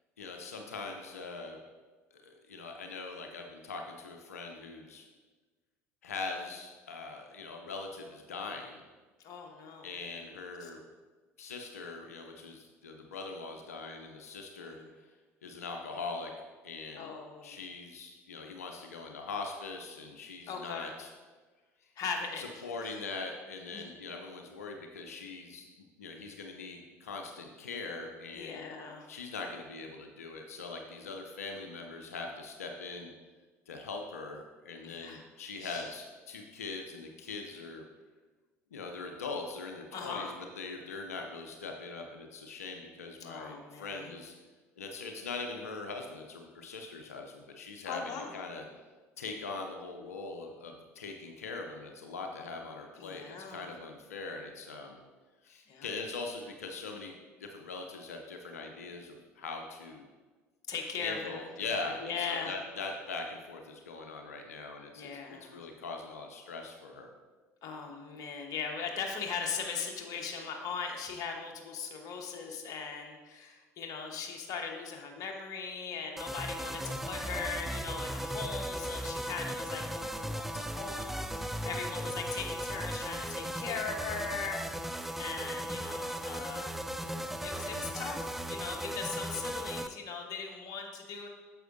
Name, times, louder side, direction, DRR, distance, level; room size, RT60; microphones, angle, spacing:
voice 1, 0.2-1.6 2.1-5.0 6.0-8.8 9.8-10.8 11.4-15.1 15.4-16.3 16.6-17.1 17.4-21.1 21.8-21.9 22.4-25.7 26.0-28.6 29.1-33.1 33.7-37.8 38.7-44.3 44.8-48.6 49.2-55.0 55.4-60.1 61.0-67.1, left 4 dB, 80° left, 3 dB, 0.6 m, -41 dB
voice 2, 9.2-9.9 10.6-10.7 14.7-14.9 17.0-17.5 20.5-20.9 22.0-22.9 23.7-23.8 28.3-29.1 34.8-35.2 35.6-35.9 39.9-40.3 43.2-44.1 47.9-48.3 53.0-53.7 55.7-55.9 60.7-62.5 64.9-65.7 67.6-86.8 87.4-91.3, left 5 dB, 50° left, 2 dB, 1.1 m, -39 dB
sound 1, 76.2-89.9, right 1 dB, 5° right, 0.4 m, -37 dB
9.1 x 7.1 x 2.6 m, 1.3 s
figure-of-eight pair, 65°, 8 cm